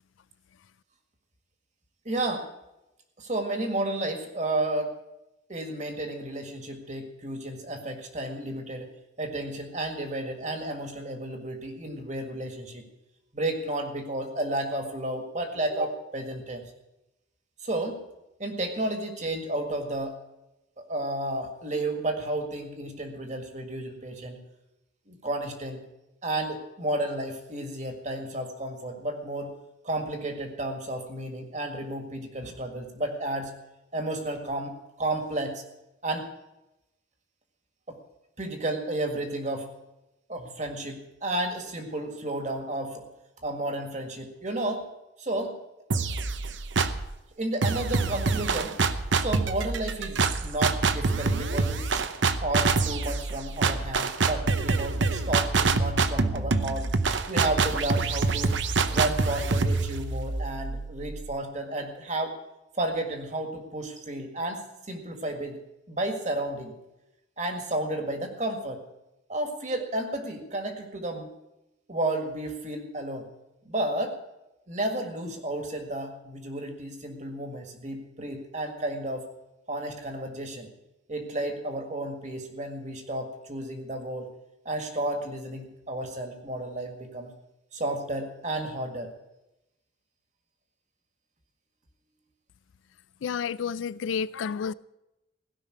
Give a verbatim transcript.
Yeah, so many modern life uh, is maintaining relationship take cues affects time limited attention and divided and emotional availability in rare relationship break not because a lack of love but lack of presence. So, in technology change out of the uh, live, but how think instant results reduce patient, constant, and modern life easier times of comfort, but more complicated terms of meaning and remove physical struggles, but adds emotional com- complex and physical everything of, of friendship and simple slowdown of a modern friendship. You know, so in the end of the conclusion, so modern life is not difficult because it's all too much from our hands, but because it's all too much from our heart. We have to learn how to run faster, achieve more, and reach faster, and have forgotten how to push, feel, and simplify with by surrounding and sounded by the comfort of fear, empathy connected to the world we feel alone. But never lose outside the visuality, simple movements, deep breath, and kind of honest conversation. It light our own pace when we stop choosing the world and start listening ourselves. Modern life becomes softer and harder. Yeah, it was a great conversation.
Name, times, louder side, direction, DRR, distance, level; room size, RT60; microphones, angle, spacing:
voice 1, 2.1-2.5 3.2-4.9 5.5-8.9 9.2-12.9 13.3-16.6 17.6-18.0 18.4-20.2 20.9-24.4 25.1-25.8 26.2-29.5 29.8-33.5 33.9-35.6 36.0-36.3 37.9-38.0 38.4-39.7 40.3-43.0 43.4-44.8 45.2-45.5 47.4-48.8 49.2-52.0 52.4-56.9 57.3-58.6 58.9-62.3 62.8-64.6 64.9-65.6 65.9-66.7 67.4-68.8 69.3-71.3 71.9-73.3 73.7-74.1 74.7-79.3 79.7-80.7 81.1-84.3 84.7-87.3 87.7-89.1, right 1 dB, 40° right, 5 dB, 1.9 m, -32 dB
sound 1, 45.9-47.1 47.6-61.3, right 4 dB, 75° right, 0.8 m, -26 dB
voice 2, 93.2-94.7, left 6 dB, 90° left, 19 dB, 0.4 m, -30 dB
16.0 x 5.8 x 9.7 m, 0.93 s
head